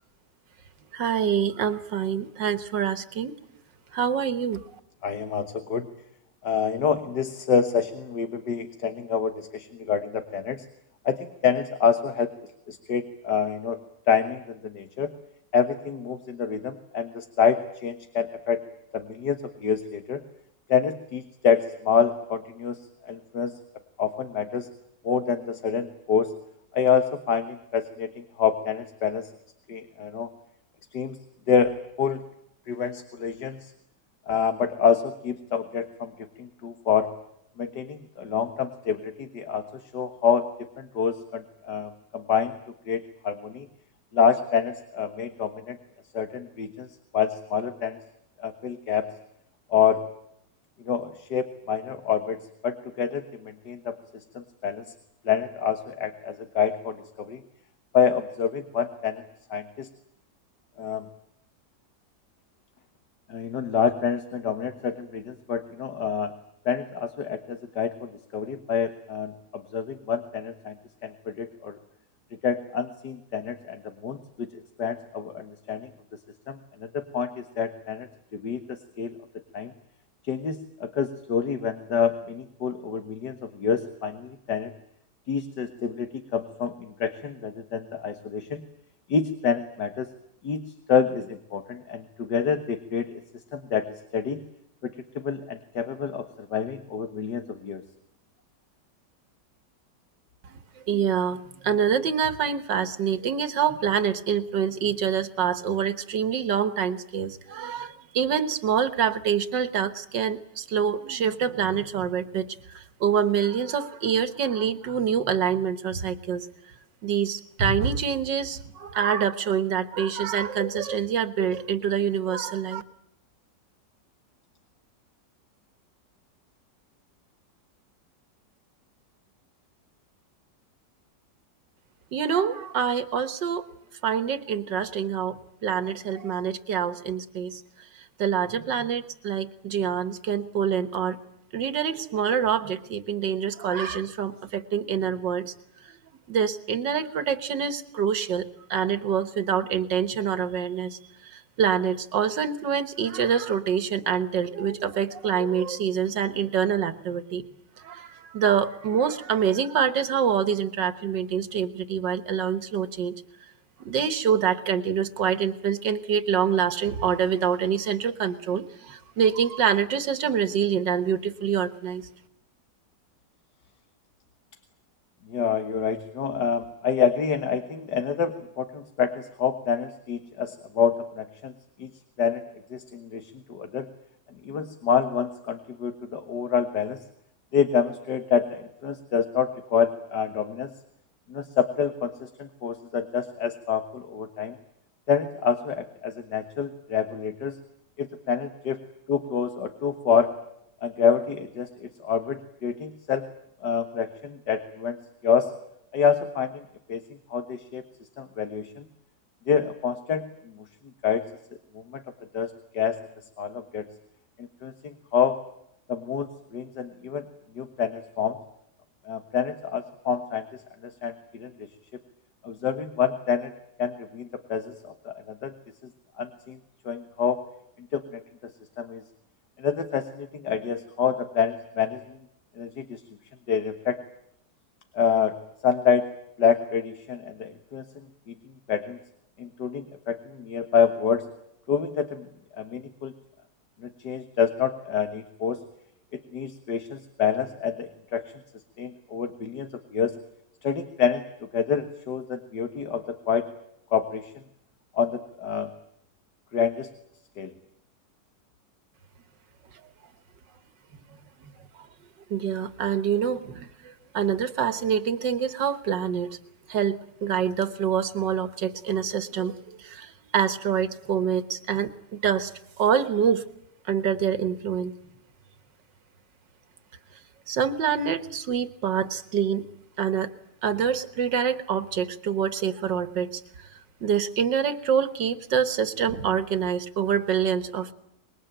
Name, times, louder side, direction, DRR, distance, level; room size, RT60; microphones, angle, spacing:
voice 1, 0.9-3.3 3.9-4.6 100.9-112.5 113.0-116.5 117.0-122.8 132.1-133.7 134.0-137.6 138.2-141.2 141.5-145.5 146.3-151.0 151.6-157.4 157.8-163.1 163.9-172.0 262.3-263.7 264.1-266.3 266.7-269.6 269.8-272.5 272.8-273.4 273.9-274.9 277.5-279.6 280.0-280.3 280.6-283.4 284.0-287.9, right 8 dB, 85° right, 12 dB, 2.0 m, -26 dB
voice 2, 5.0-5.9 6.4-10.7 11.1-12.3 12.7-13.8 14.1-15.1 15.5-18.6 18.9-20.2 20.7-23.6 24.0-24.7 25.0-26.3 26.7-29.3 29.7-30.3 30.9-31.2 31.5-31.7 32.0-32.2 32.7-33.7 34.3-36.1 36.4-37.1 37.6-43.7 44.1-45.8 46.1-46.9 47.1-48.0 48.4-49.1 49.7-50.0 50.8-54.8 55.2-57.4 57.9-59.2 59.5-59.9 60.8-61.1 63.3-66.3 66.7-70.8 71.0-71.8 72.4-74.5 74.8-75.9 76.5-79.2 79.5-79.7 80.2-84.7 85.3-88.6 89.1-90.1 90.4-93.9 94.1-94.4 94.8-97.8 175.3-181.5 181.8-181.9 182.2-182.4 182.7-183.9 184.4-187.0 187.5-190.7 191.3-194.6 195.1-197.6 198.0-198.8 199.1-200.3 200.8-203.3 203.6-205.5 205.9-206.6 206.9-207.0 207.3-207.8 208.2-208.9 209.5-210.2 210.6-210.7 211.0-211.2 211.7-212.0 212.3-213.0 213.4-213.9 214.4-215.4 215.9-217.3 217.6-218.4 219.1-221.7 222.4-223.5 223.8-225.5 226.2-226.6 226.9-227.4 227.8-228.5 228.8-229.0 229.6-232.2 232.6-233.0 233.5-234.0 234.9-235.4 235.6-236.1 236.4-238.1 238.7-239.0 239.4-241.3 241.7-242.3 242.6-243.1 243.8-245.6 246.1-248.2 248.8-250.2 250.6-253.5 253.9-254.3 254.9-255.7 256.5-256.9 257.4-257.5, left 7 dB, 75° left, 8 dB, 2.0 m, -27 dB
25.5 x 22.0 x 9.0 m, 0.74 s
omnidirectional pair, 1.9 m